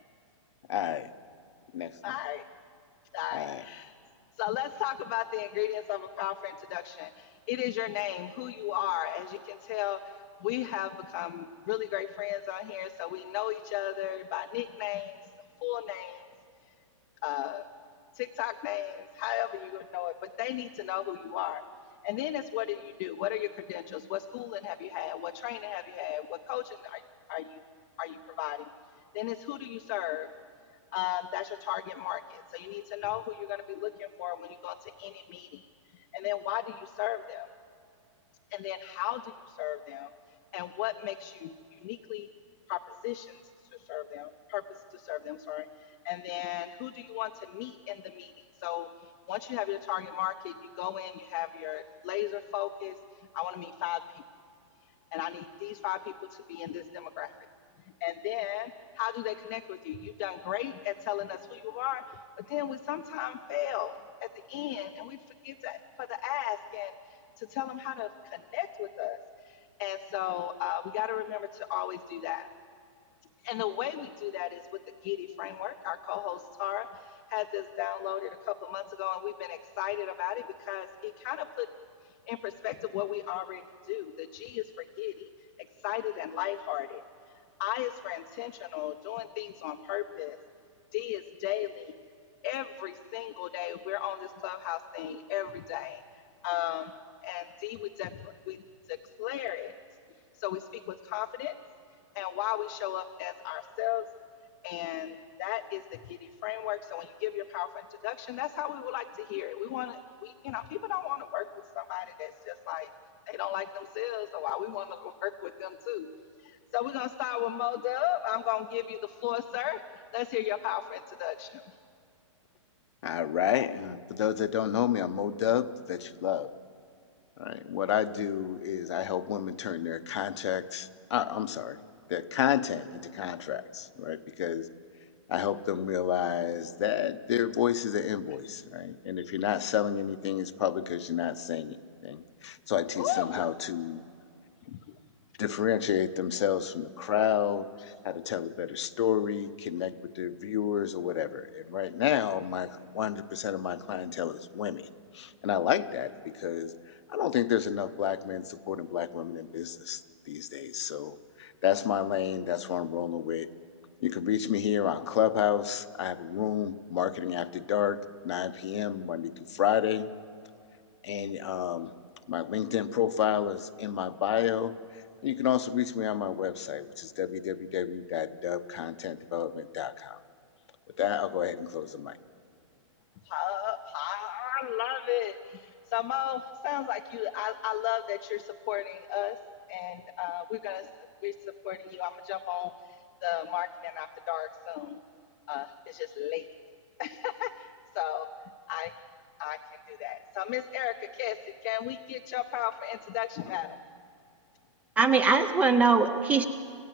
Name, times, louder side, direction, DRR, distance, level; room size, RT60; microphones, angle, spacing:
voice 1, 0.7-1.1 1.7-2.2 3.3-3.6 123.0-126.5 127.4-131.8 132.1-134.7 135.3-144.0 145.4-154.9 155.1-156.7 157.1-163.5 164.0-168.0 168.2-170.1 171.0-171.9 172.3-174.8 175.2-180.2 181.0-182.2, left 10 dB, 60° left, 13 dB, 0.9 m, -30 dB
voice 2, 2.0-2.4 3.1-3.9 4.4-15.2 15.6-16.3 17.2-17.6 18.1-21.6 22.0-27.0 27.3-27.6 28.0-28.7 29.1-30.3 30.9-35.7 35.9-37.5 38.5-40.1 40.5-42.3 42.7-43.4 43.7-44.6 44.9-54.2 55.1-57.3 58.0-63.9 64.2-65.2 65.4-69.2 69.4-72.5 73.4-74.6 75.0-81.7 82.0-85.3 85.8-87.0 87.6-90.4 90.9-91.9 92.4-96.0 96.4-96.9 97.2-98.6 98.9-99.7 100.4-101.5 102.1-104.1 104.6-111.5 111.7-112.9 113.3-116.1 116.4-119.8 120.1-121.6 142.9-143.5 144.9-145.0 183.2-189.4 189.7-190.9 191.2-191.3 191.6-195.0 195.5-196.5 197.0-198.3 198.7-198.9 199.4-203.8, left 14 dB, 35° left, 5 dB, 0.6 m, -35 dB
voice 3, 205.0-206.5, right 4 dB, 10° right, 10 dB, 0.5 m, -22 dB
26.5 x 15.0 x 7.6 m, 2.6 s
hypercardioid pair, 160°, 16 cm